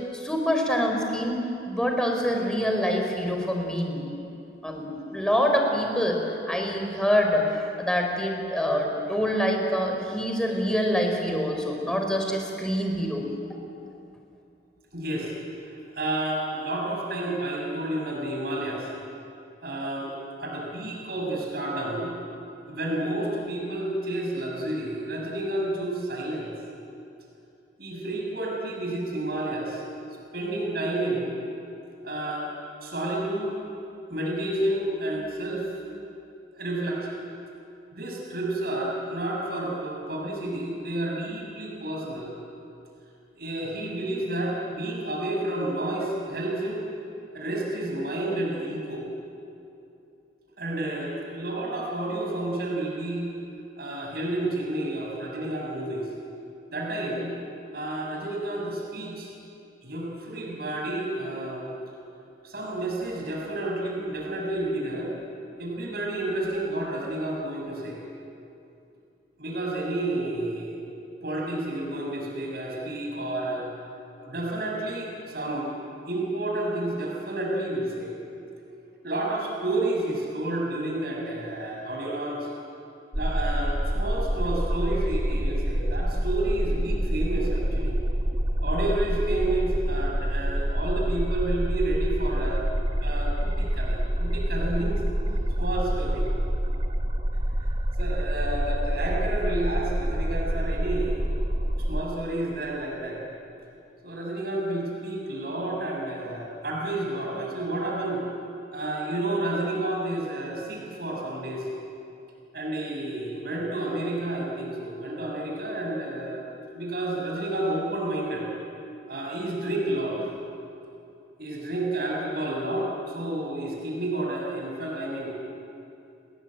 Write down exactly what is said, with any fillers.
superstar on screen but also a real life hero for me. A lot of people I heard that they uh, told like uh, he is a real life hero also, not just a screen hero. Yes, a lot of time I told him at the Himalayas. Uh, at the peak of his stardom, when most people chase luxury, Rajinikanth chose silence. He frequently visits Himalayas, spending time in uh, solitude, meditation, and self reflection. These trips are not for pu- publicity, they are deeply personal. Uh, he believes that being away from noise helps him rest his mind and ego. And a lot of audio function will be uh, held in Chennai of Rajinikanth movies. That time, uh, Rajinikanth speech, everybody, uh, some message definitely definitely will be there. Everybody interesting what Rajinikanth going to say, because any politics he will going to speak, uh, speak or uh, definitely some important things definitely will say. Lot of stories is told during that uh, audio launch. La- Uh, small small stories he, he will say. That story is big famous actually. Audio release came means uh, uh, all the people will be ready for uh, uh, Kutti Kada. Kutti Kada means small story. So uh, that anchor will ask Rajinikanth sir any small story is there like that. So Rajinikanth will speak lot and uh, advise lot. Actually, what happened? Uh, you know, Rajinikanth is uh, sick for some days, and he went to America. I think so. Went to America, and uh, because Rajinikanth open-minded, uh, he's drink lot. He's drink alcohol lot, so his kidney got uh, infect. I mean,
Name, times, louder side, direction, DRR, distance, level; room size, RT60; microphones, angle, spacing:
voice 1, 0.1-4.0 4.6-6.1 6.5-13.2, equal, 5° left, 1 dB, 4.4 m, -25 dB
voice 2, 14.9-15.3 15.7-18.9 19.6-20.1 20.4-22.1 22.7-26.5 27.8-29.8 30.3-31.4 32.0-32.5 32.8-33.6 34.1-35.7 36.5-37.2 37.9-42.3 43.4-46.8 47.3-49.1 50.6-53.3 53.8-56.1 56.7-57.3 57.7-59.3 59.8-61.7 62.4-65.2 65.6-68.0 69.4-70.7 71.2-73.7 74.2-75.7 76.1-78.1 79.0-82.5 83.1-87.9 88.6-92.7 93.0-95.0 95.6-96.3 98.0-101.2 101.9-103.2 104.0-108.3 108.7-111.7 112.5-116.5 116.7-118.5 119.1-120.3 121.4-125.3, right 1 dB, 60° right, -1 dB, 6.8 m, -30 dB
sound 1, 83.1-102.0, equal, 30° right, 1.5 m, -27 dB
30.0 x 21.5 x 8.9 m, 2.7 s
head